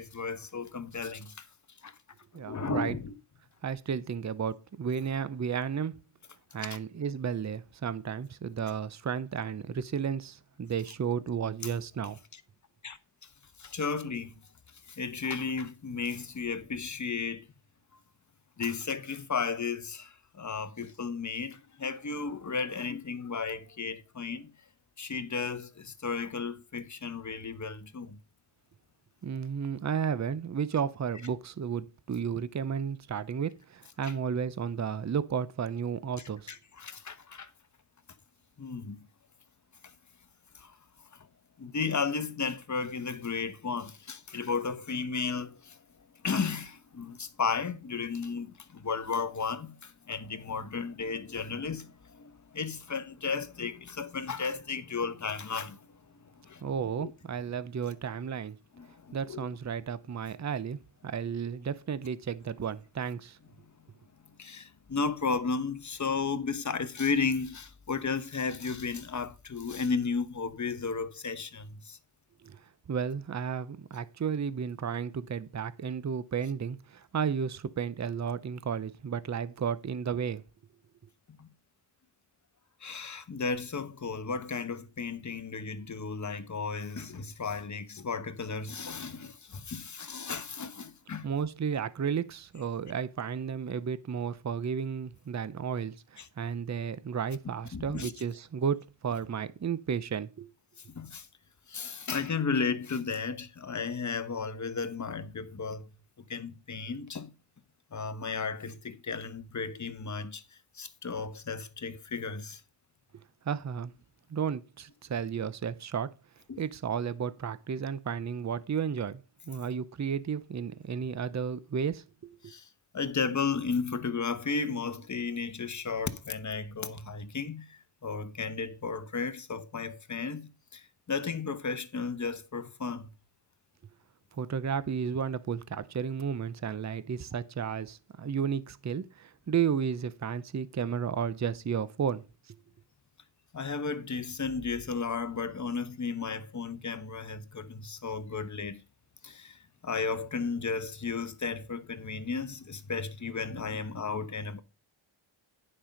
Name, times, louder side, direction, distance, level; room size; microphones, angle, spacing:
voice 1, 0.0-1.5 1.8-1.9 2.4-3.1 6.6-6.8 12.8-13.0 13.6-14.4 14.9-17.5 18.6-24.5 25.0-28.2 34.0-34.1 36.5-37.5 38.6-39.1 40.5-40.7 41.2-41.3 41.6-45.8 46.2-55.8 56.4-56.7 57.0-57.1 58.8-59.5 64.4-72.0 81.4-81.5 82.8-91.3 96.2-96.3 97.7-98.1 100.9-101.3 101.7-105.9 106.3-107.3 107.9-110.4 110.7-112.6 116.5-116.6 122.4-122.7 122.9-133.1 143.5-148.8 149.2-154.6, left 5 dB, 35° left, 1.1 m, -34 dB
voice 2, 2.3-3.0 3.6-6.0 6.5-12.2 29.2-36.5 56.6-58.6 59.1-63.4 72.4-72.6 72.9-80.4 91.2-100.5 113.4-113.9 114.3-116.1 116.6-122.5 134.3-142.2, right 7 dB, 35° right, 0.7 m, -33 dB
9.9 x 5.5 x 5.2 m
cardioid pair, 85°, 48 cm